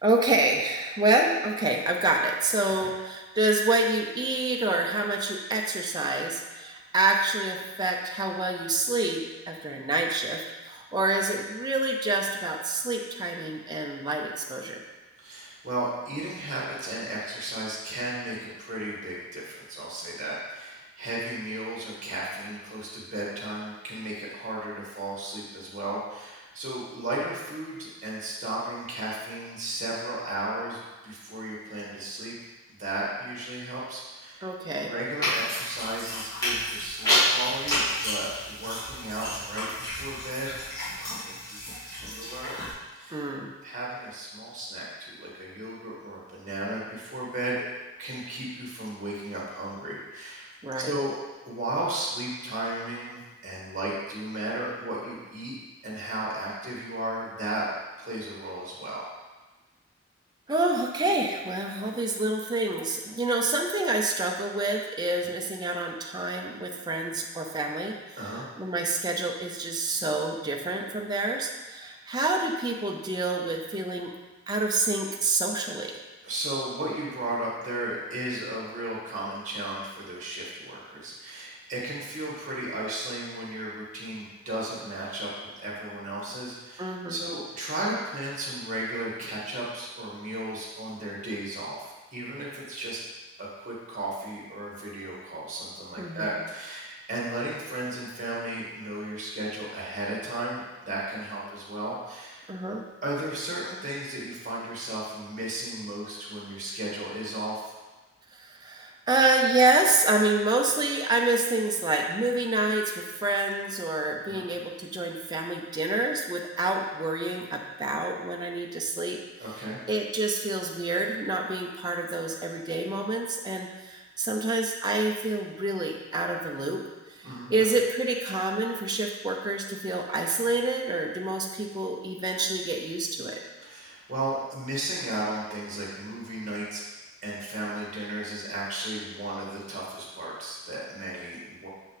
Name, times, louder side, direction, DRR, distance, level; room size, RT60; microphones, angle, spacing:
voice 1, 0.0-14.8 34.4-34.9 43.1-43.5 50.6-50.9 60.5-67.9 68.6-74.1 74.5-75.9 86.8-87.2 96.0-96.3 102.5-102.8 108.3-119.2 119.9-126.8 127.1-133.4, right 2 dB, 20° right, 2 dB, 0.6 m, -27 dB
voice 2, 15.2-32.4 32.7-34.5 34.8-40.6 41.0-42.5 42.9-43.3 43.6-47.6 48.0-50.5 50.9-51.2 51.4-55.5 55.8-57.7 58.0-59.1 68.2-68.5 76.2-85.3 85.6-93.0 93.4-102.4 103.0-107.7 114.3-114.4 119.4-119.8 127.2-127.7 133.6-136.8 137.2-141.7, right 1 dB, 40° right, -4 dB, 1.9 m, -34 dB
sound 1, 35.2-42.7, left 1 dB, 20° left, 2.3 m, -30 dB
6.8 x 5.9 x 3.4 m, 1.2 s
head